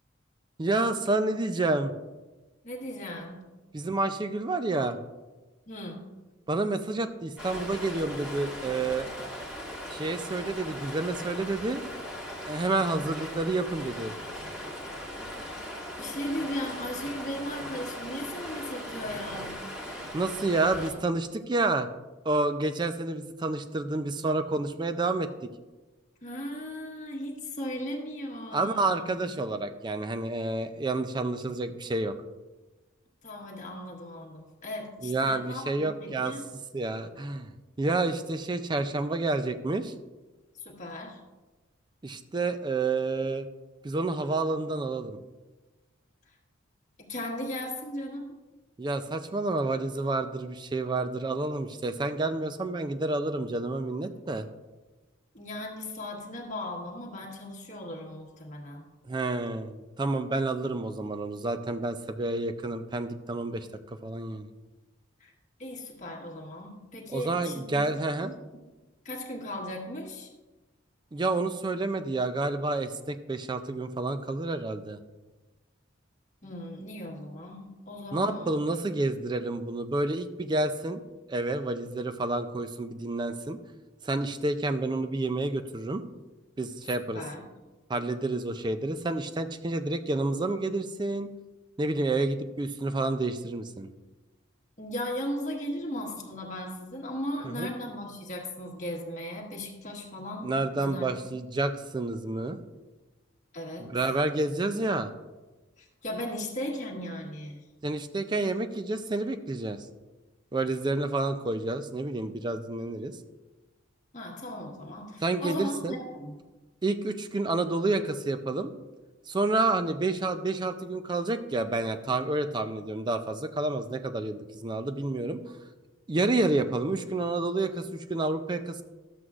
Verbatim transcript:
Ya sana ne diyeceğim? Ne diyeceğim? Bizim Ayşegül var ya, Hı. bana mesaj attı, İstanbul'a geliyorum dedi. Ee, şeye söyle dedi, Gizem'e söyle dedi. "E, hemen hazırlıkları yapın dedi. Bir şey diyeceğim. Ayşegül benim arkadaşım. Niye sana mesaj atıyor ya? Nasıl ya? Biz tanıştık ya. O geçen sene bizi tanıştırdın. Biz sonra konuşmaya devam ettik. Ha, hiç söylemiyor. Ama arkadaş olarak yani hani e, yanlış anlaşılacak bir şey yok. Tamam hadi anladım anladım. Evet işte Ya ne bir şey yaptın yok ya, peki? sus ya. Ya işte şey çarşamba gelecekmiş. Süper. İşte e, biz onu havaalanından alalım. E, kendi gelsin canım. Ya saçmalama, valizi vardır bir şey vardır, alalım işte. Sen gelmiyorsan ben gider alırım, canıma minnet de. Yani saatine bağlı ama ben çalışıyor olurum muhtemelen. He, tamam, ben alırım o zaman onu. Zaten ben Sabiha'ya yakınım. Pendik'ten on beş dakika falan yani. İyi süper o zaman. O Peki zaman gel, he he. kaç gün kalacakmış? Ya onu söylemedi ya, galiba esnek beş altı gün falan kalır herhalde. Hmm, iyi o zaman. O Ne yapalım, zaman nasıl gezdirelim bunu? Böyle ilk bir gelsin eve, valizleri falan koysun, bir dinlensin. Sen işteyken ben onu bir yemeğe götürürüm. Biz şey yaparız. süper. Hallederiz o şeyleri. Sen işten çıkınca direkt yanımıza mı gelirsin? Ne bileyim, eve gidip bir üstünü falan değiştirir misin? Ya yanınıza gelirim aslında ben sizin Hı ama hı. nereden başlayacaksınız gezmeye? Beşiktaş falan Nereden gider mi? başlayacaksınız mı? Evet. Beraber gezeceğiz ya. Ya ben işteyken yani. Sen işteyken yemek yiyeceğiz, seni bekleyeceğiz. Valizlerine falan koyacağız. Ne bileyim, biraz dinleniriz. Ha tamam o zaman. Sen O zaman gelirsin. size İlk üç gün Anadolu yakası yapalım. Sonra hani beş beş altı gün kalacak ya, ben yani tahmin, öyle tahmin ediyorum, daha fazla kalamaz. Ne kadar yıllık izin aldı bilmiyorum. Yarı yarı yapalım. Üç gün Anadolu yakası, üç gün Avrupa yakası.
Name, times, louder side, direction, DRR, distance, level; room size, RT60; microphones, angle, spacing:
voice 1, 0.6-1.9 3.7-5.0 6.5-9.1 9.9-11.8 12.5-14.1 20.1-21.9 22.2-25.5 28.5-32.1 35.0-36.4 36.7-37.5 37.8-39.9 42.0-43.5 43.8-45.2 48.8-54.5 59.1-63.7 64.0-64.5 67.1-68.3 71.1-75.0 78.1-81.0 81.3-83.6 84.0-86.0 86.6-87.2 87.9-91.3 91.8-93.9 97.4-97.7 100.4-102.6 103.8-105.1 107.8-109.9 110.5-113.2 115.2-116.0 116.8-118.7 119.3-125.4 126.1-128.8, right 2 dB, 20° right, 10 dB, 0.4 m, -29 dB
voice 2, 2.6-3.4 5.7-6.0 16.0-19.5 26.2-29.3 33.2-36.4 40.5-41.2 46.3-46.4 47.0-48.4 55.3-58.9 65.2-65.3 65.6-67.9 68.2-68.3 69.0-70.3 76.4-78.6 86.9-87.4 94.8-101.1 103.5-103.9 105.8-107.6 114.1-116.3, left 1 dB, 35° left, -1 dB, 1.4 m, -37 dB
Stream, 7.4-20.9, equal, 5° right, 1.6 m, -39 dB
12.5 x 7.9 x 2.4 m, 1.2 s
head